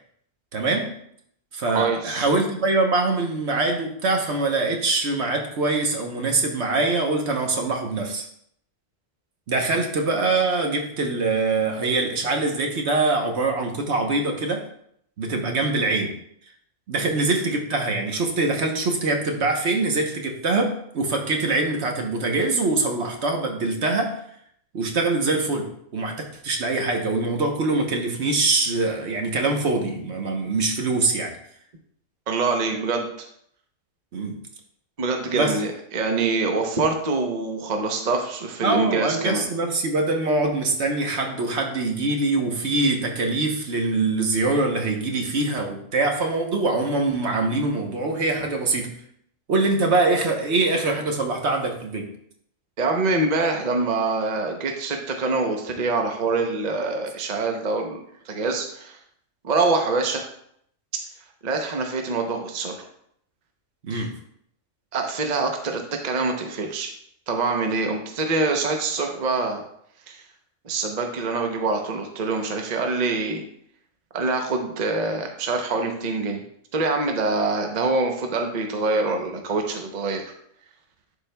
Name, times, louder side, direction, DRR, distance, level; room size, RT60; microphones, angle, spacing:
voice 1, 0.5-0.9 1.5-8.2 9.5-14.6 15.2-16.1 16.9-24.2 24.7-31.3 34.1-34.4 35.3-35.5 38.6-48.9 49.5-52.1 63.8-64.1, right 3 dB, 60° right, 2 dB, 1.2 m, -23 dB
voice 2, 1.7-2.3 32.3-33.3 35.0-39.4 52.8-58.0 58.3-59.0 59.4-60.3 61.4-62.8 63.9-64.1 64.9-66.9 67.3-69.6 70.1-70.2 70.6-73.4 74.1-76.4 76.7-80.2, right 3 dB, 40° right, 3 dB, 0.7 m, -25 dB
11.5 x 4.5 x 2.2 m, 0.70 s
omnidirectional pair, 1.3 m